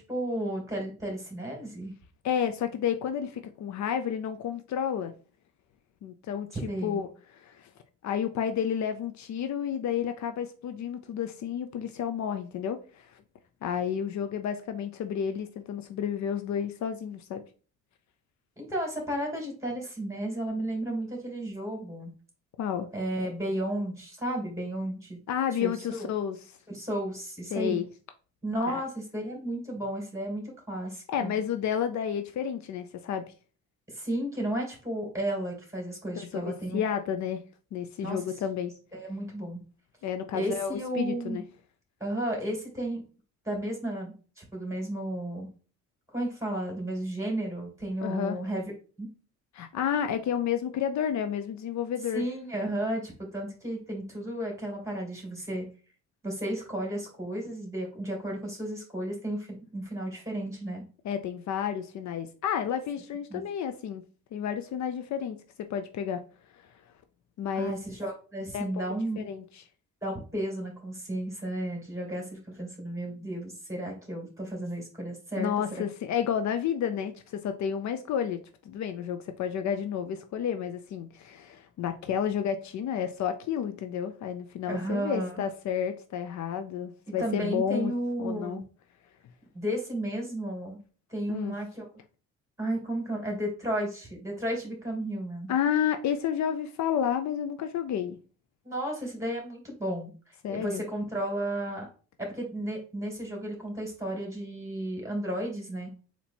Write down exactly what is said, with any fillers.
Tipo, tel telecinese? É, só que daí quando ele fica com raiva, ele não controla. Então, Sei. tipo, aí o pai dele leva um tiro e daí ele acaba explodindo tudo assim e o policial morre, entendeu? Aí o jogo é basicamente sobre eles tentando sobreviver os dois sozinhos, sabe? Então, essa parada de telecinese, ela me lembra muito aquele jogo, Qual? é, Beyond, sabe? Beyond Ah, Two Beyond Two Souls. Souls. Two Souls, isso aí. Sei. Ah. Nossa, esse daí é muito bom, esse daí é muito É, clássico. mas o dela daí é diferente, né? Você sabe? Sim, que não é tipo ela que faz as coisas, Eu tipo, sou ela tem um. viciada, né? Nesse jogo Nossa, também. esse daí é muito bom. É, no caso é o Esse espírito, eu. né? Aham, esse tem da mesma, tipo, do mesmo. Como é que fala? Do mesmo gênero? Tem o Aham. Heavy. Ah, é que é o mesmo criador, né? O mesmo desenvolvedor. Sim, aham, tipo, tanto que tem tudo aquela parada de você, você escolhe as coisas e de, de acordo com as suas escolhas tem um, fi- um final diferente, né? É, tem vários finais. Ah, Life is Strange Sim. também é assim. Tem vários finais diferentes que você pode pegar. Ah, esses Mas jogos, é um assim, dá pouco um, diferente. dá um peso na consciência, né? De jogar, você fica pensando, meu Deus, será que eu tô fazendo a escolha certa? Será Nossa, que. assim, é igual na vida, né? Tipo, você só tem uma escolha. Tipo, tudo bem, no jogo você pode jogar de novo e escolher, mas assim, naquela jogatina é só aquilo, entendeu? Aí no final você vê se tá Aham. certo, se tá errado, se E vai ser também bom tem ou o. não. Desse mesmo, tem um Hum. lá que eu. Ai, como que é? É Detroit. Detroit Become Human. Ah, esse eu já ouvi falar, mas eu nunca joguei. Nossa, esse daí é muito bom. E você Sério? controla. É porque ne- nesse jogo ele conta a história de androides, né?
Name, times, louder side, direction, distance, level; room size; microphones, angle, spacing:
voice 1, 0.0-1.9 6.5-7.0 18.6-22.1 22.9-25.2 25.6-26.1 26.7-27.8 28.4-31.3 33.9-36.8 38.0-38.2 38.9-39.6 40.3-41.4 42.0-43.0 43.4-45.5 46.1-48.7 49.0-49.1 52.1-55.6 56.2-60.8 63.3-63.4 67.6-69.2 70.0-75.8 84.7-85.4 87.2-88.6 89.5-90.8 91.1-91.9 92.6-95.5 98.6-101.9 102.2-105.9, right 1 dB, 10° right, 2.6 m, -33 dB
voice 2, 2.2-5.1 6.0-6.5 6.8-7.1 7.3-7.7 8.0-13.2 13.6-17.4 22.6-22.9 25.3-26.4 27.5-27.9 28.7-28.8 31.1-33.2 36.2-37.4 37.7-38.7 40.0-41.4 48.0-48.4 49.5-52.2 61.0-64.0 64.3-66.2 66.5-66.7 67.4-67.8 68.5-68.7 69.2-69.4 75.4-87.9 88.2-88.6 91.3-91.5 95.5-98.2 100.4-100.8, left 8 dB, 65° left, 0.5 m, -31 dB
4.1 x 2.9 x 4.3 m
cardioid pair, 90°, 30 cm